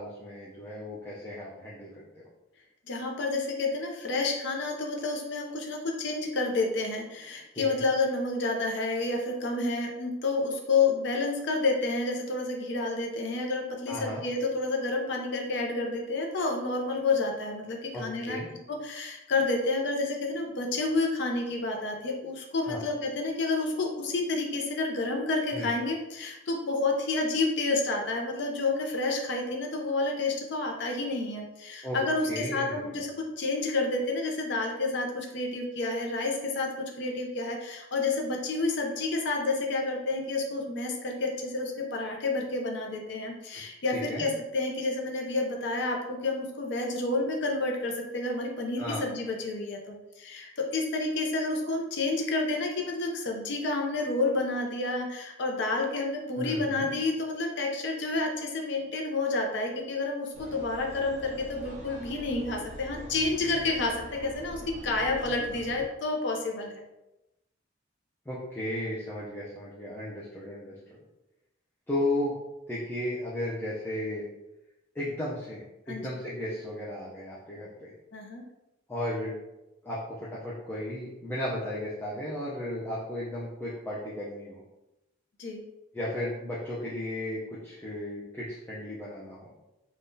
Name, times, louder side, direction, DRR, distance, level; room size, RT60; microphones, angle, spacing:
voice 1, 0.0-2.2 7.5-7.8 13.9-14.2 17.9-18.5 22.6-22.8 25.5-25.7 31.8-32.0 32.3-33.0 43.5-43.6 43.9-44.2 48.8-49.0 56.4-56.9 68.3-70.7 71.9-72.3 72.7-74.3 74.9-77.9 78.9-79.4 79.8-84.6 85.9-89.5, left 1 dB, 10° left, -8 dB, 0.5 m, -35 dB
voice 2, 2.9-18.4 18.7-66.8 75.9-76.1 78.1-78.4 85.4-85.6, left 3 dB, 60° left, 1 dB, 0.5 m, -30 dB
sound 1, 60.3-65.9, equal, 40° right, 0.9 m, -43 dB
3.5 x 2.3 x 2.6 m, 0.96 s
head